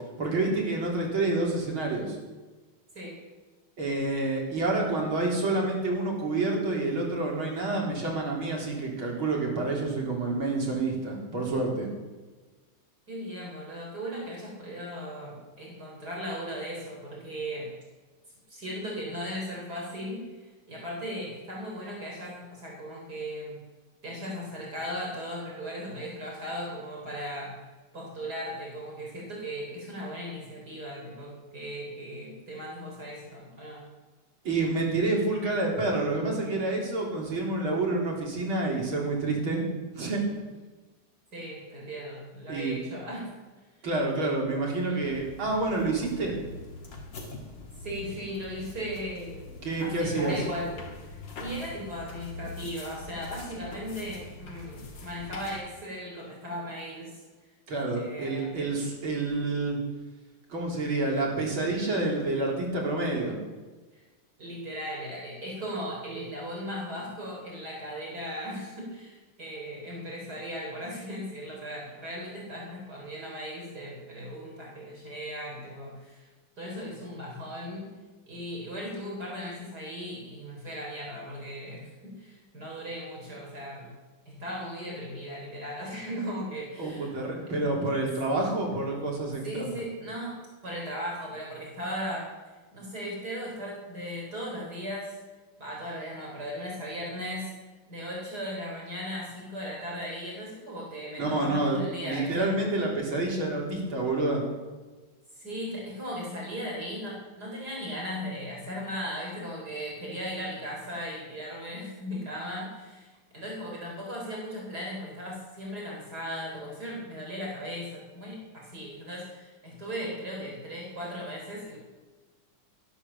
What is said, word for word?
Porque viste que en otra historia hay dos escenarios. Sí. Eh, y ahora cuando hay solamente uno cubierto y el otro no hay nada, me llaman a mí, así que calculo que para ellos soy como el main sonista, por suerte. Qué bien, boludo. Qué bueno que hayas podido encontrar laburo de eso, porque siento que no debe ser fácil. Y aparte está muy bueno que hayas, o sea, como que te hayas acercado a todos los lugares donde hayas trabajado como para postularte, como que siento que es una buena iniciativa, tipo, que, que te mandes vos a eso, ¿o no? Y me tiré full cara de perro, lo que pasa es que era eso, conseguirme un laburo en una oficina y ser muy triste. Sí, te entiendo, lo he dicho. Claro, claro, me imagino que... Ah, bueno, ¿lo hiciste? Sí, sí, lo hice... ¿Qué, ¿qué hacías? Igual. Y era tipo administrativo, o sea, básicamente mmm, manejaba Excel, contestaba mails. Claro, eh, el, el, el... ¿Cómo se diría? La pesadilla del, del artista promedio. Literal, es como el eslabón más bajo en la cadena eh, empresarial, por así decirlo. O sea, realmente estás respondiendo a mails de preguntas que te llegan, tipo, todo eso es un bajón. Y igual estuve un par de meses ahí y me fui a la mierda porque no duré mucho, o sea, estaba muy deprimida, literal, o sea, como que... Uh, ¿Pero por el trabajo o por cosas externas? Sí, sí, no, por el trabajo, pero porque estaba, no sé, tengo que estar de todos los días, a todos los días no, pero de lunes a viernes, de ocho de la mañana a cinco de la tarde ahí, entonces como que me... No, no, el día, literalmente la pesadilla del artista, boluda. Sí, es como que salía de ahí, no, no tenía ni ganas de hacer nada, ¿viste? Como que quería ir a mi casa y tirarme en mi cama. Entonces como que tampoco hacía muchos planes porque estaba siempre cansada, como que siempre me dolía la cabeza, muy así. Entonces estuve creo que tres, cuatro meses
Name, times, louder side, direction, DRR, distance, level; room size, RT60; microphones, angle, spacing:
voice 1, 0.2-2.2 3.8-11.9 34.4-39.6 40.0-40.2 42.5-42.8 43.8-46.3 49.6-50.4 57.7-59.8 60.5-63.4 86.8-89.7 101.2-104.4, right 2 dB, 70° right, -1 dB, 4.5 m, -28 dB
voice 2, 13.1-17.7 18.5-23.6 24.0-27.6 27.9-33.8 41.3-43.3 47.8-49.4 49.8-57.2 57.9-58.5 63.9-64.0 64.4-76.3 76.6-77.9 78.3-83.9 84.3-87.2 89.4-92.3 92.7-95.1 95.6-97.5 97.9-102.5 105.4-121.8, equal, 45° right, -2 dB, 4.6 m, -37 dB
sound 1, 45.0-55.6, left 3 dB, 60° left, 2.8 m, -44 dB
13.0 x 11.5 x 7.3 m, 1.3 s
omnidirectional pair, 2.4 m